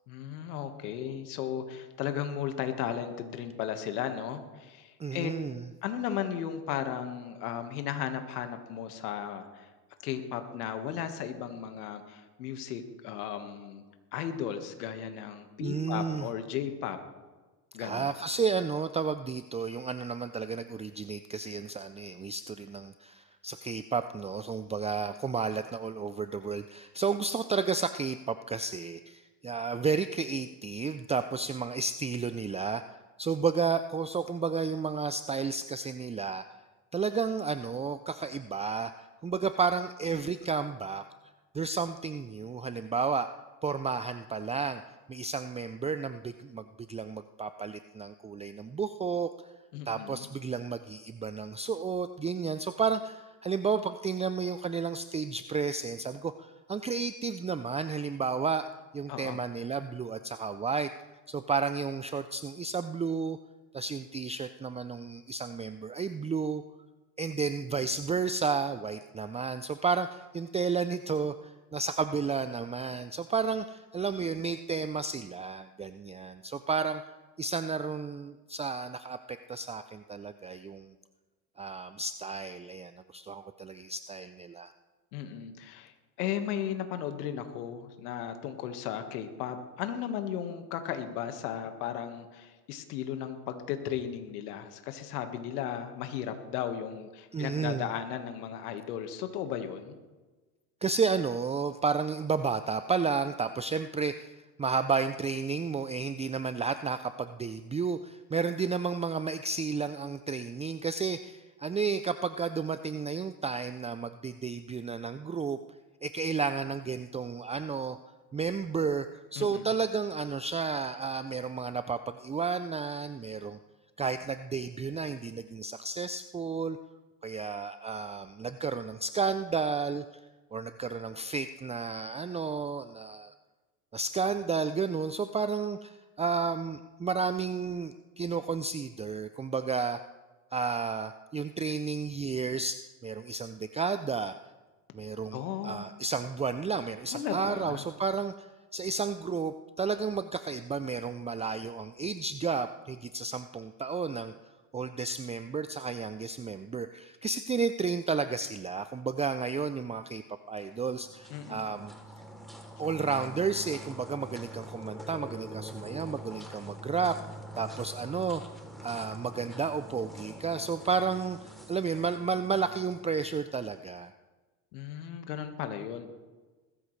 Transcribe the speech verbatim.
Hmm, okey. So, talagang multi-talented rin pala sila 'no? Eh, Mm. ano naman yung parang, um, hinahanap-hanap mo sa K-pop na wala sa ibang mga music, um, idols gaya ng P-pop Hmm. or J-pop, gano'n? Ah, kasi ano, tawag dito, yung ano naman talaga nag-originate kasi yan sa ano, eh, yung history ng sa K-pop 'no. So, kumbaga kumalat na all over the world. So, ang gusto ko talaga sa K-pop kasi, ah, very creative tapos yung mga estilo nila. So, baga ku so kumbaga yung mga styles kasi nila talagang ano, kakaiba. Kumbaga parang every comeback, there's something new. Halimbawa, pormahan pa lang, may isang member ng big mag biglang magpapalit ng kulay ng buhok, tapos Mm. biglang mag-iiba ng suot, ganyan. So, parang halimbawa 'pag tingnan mo yung kanilang stage presence, sabi ko, ang creative naman. Halimbawa, yung Oo. tema nila blue at saka white. So, parang yung shorts nung isa blue, ta's yung t-shirt naman nung isang member ay blue, and then vice versa, white naman. So, parang yung tela nito nasa kabila naman. So, parang alam mo yun, may tema sila, ganyan. So, parang isa na rin sa nakaapekto sa'kin talaga yung, um, style, ayan, nagustuhan ko talaga yung style nila. Mm. Eh, may napanood rin ako na tungkol sa K-pop. Ano naman yung kakaiba sa parang estilo ng pagte-training nila? Kasi sabi nila mahirap daw yung Mm. pinagdadaanan ng mga idols, totoo ba yun? Kasi ano, parang yung iba bata pa lang tapos siyempre mahaba yung training mo, eh, hindi naman lahat nakakapag-debut. Meron din namang mga maiksi lang ang training kasi ano, eh, kapagka dumating na yung time na magde-debut na ng group, eh, kailangan ng ganitong ano, member. So, Mm. talagang ano siya, ah, merong mga napapag-iwanan, merong kahit nag-debut na hindi naging successful, kaya, um, nagkaroon ng scandal or nagkaroon ng fake na ano, na na scandal, gano'n. So, parang, um, maraming kino-consider. Kumbaga, ah, yung training years, merong isang dekada, merong, ah, Oh, isang buwan lang, merong isang talaga? araw. So, parang sa isang group talagang magkakaiba. Merong malayo ang age gap, higit sa sampung taon ng oldest member tsaka youngest member. Kasi tine-train talaga sila. Kumbaga ngayon yung mga K-pop idols, Mm. um all-rounders, eh, kumbaga magaling kang kumanta, magaling kang sumayaw, magaling kang mag-rap, tapos ano, ah, maganda o pogi ka. So, parang alam mo yun, mal mal malaki yung pressure talaga. Hmm, gano'n pala yun.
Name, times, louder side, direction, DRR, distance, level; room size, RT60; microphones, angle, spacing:
voice 1, 0.1-5.3 5.8-9.7 10.0-13.8 14.1-17.0 17.7-18.1 49.7-50.3 59.1-59.4 85.1-85.9 86.2-100.0 119.4-119.7 145.3-145.9 147.1-147.8 161.3-161.7 174.7-176.1, left 9 dB, 85° left, 7 dB, 1.7 m, -35 dB
voice 2, 5.0-5.6 15.6-16.3 17.8-32.8 33.2-36.5 36.9-41.0 41.5-43.3 43.6-44.8 45.1-49.3 49.9-58.7 58.9-60.9 61.3-63.4 63.7-66.6 67.2-77.0 77.4-80.9 81.6-84.7 97.3-97.9 100.8-115.6 116.0-118.0 118.3-119.1 119.3-123.6 124.0-126.8 127.2-130.0 130.5-133.3 133.9-140.0 140.5-144.4 144.9-154.3 154.7-160.2 160.5-161.9 162.8-167.2 167.6-168.4 168.8-174.1, right 5 dB, 15° right, 11 dB, 0.4 m, -32 dB
sound 1, 160.5-173.8, right 1 dB, ahead, 3.2 m, -45 dB
21.0 x 13.5 x 3.3 m, 1.3 s
hypercardioid pair, 85°, 45 cm